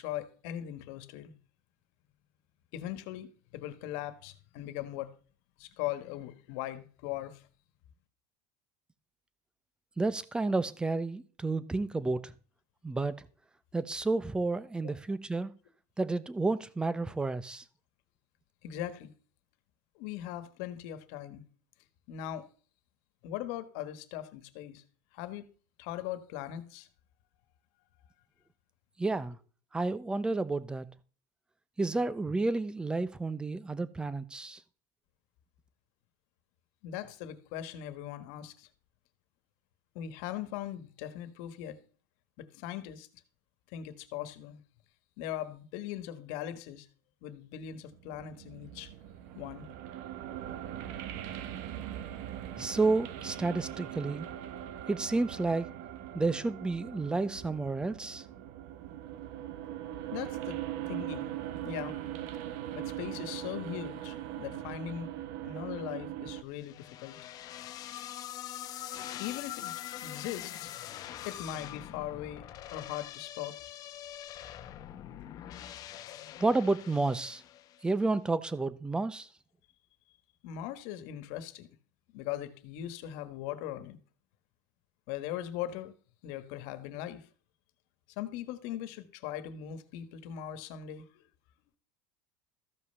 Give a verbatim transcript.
destroy anything close to it. Eventually, it will collapse and become what's called a white dwarf. That's kind of scary to think about, but that's so far in the future that it won't matter for us. Exactly. We have plenty of time. Now, what about other stuff in space? Have you thought about planets? Yeah, I wondered about that. Is there really life on the other planets? That's the big question everyone asks. We haven't found definite proof yet, but scientists think it's possible. There are billions of galaxies with billions of planets in each one. So, statistically, it seems like there should be life somewhere else. That's the thinking, yeah. But space is so huge that finding another life is really difficult. Even if it exists, it might be far away or hard to spot. What about Mars? Everyone talks about Mars. Mars is interesting because it used to have water on it. Where there was water, there could have been life. Some people think we should try to move people to Mars someday.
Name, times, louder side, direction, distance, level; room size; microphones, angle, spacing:
voice 1, 0.0-1.3 2.7-5.1 5.6-7.5 14.8-14.9 18.6-19.1 19.9-21.4 22.1-22.5 23.2-24.8 25.1-25.4 25.8-26.9 36.8-38.7 39.9-41.8 42.4-43.1 43.7-44.6 45.2-46.9 47.2-48.9 49.3-49.7 60.1-60.6 60.9-61.3 61.6-62.0 62.7-65.1 65.4-67.3 69.2-69.7 70.0-70.7 71.2-73.6 80.4-81.7 82.1-84.0 85.1-85.9 86.2-87.3 88.2-91.2, left 11 dB, 70° left, 1.5 m, -40 dB
voice 2, 10.0-12.3 12.8-13.2 13.7-15.5 16.0-17.6 29.0-29.4 29.7-30.9 31.8-34.6 52.6-54.3 54.9-55.7 56.1-58.2 76.4-77.4 77.8-79.3, right 3 dB, 10° right, 0.8 m, -31 dB
sound 1, 47.9-66.4, right 12 dB, 75° right, 1.2 m, -41 dB
sound 2, 66.6-77.9, left 12 dB, 40° left, 1.0 m, -44 dB
14.0 x 5.5 x 6.8 m
cardioid pair, 145°, 9 cm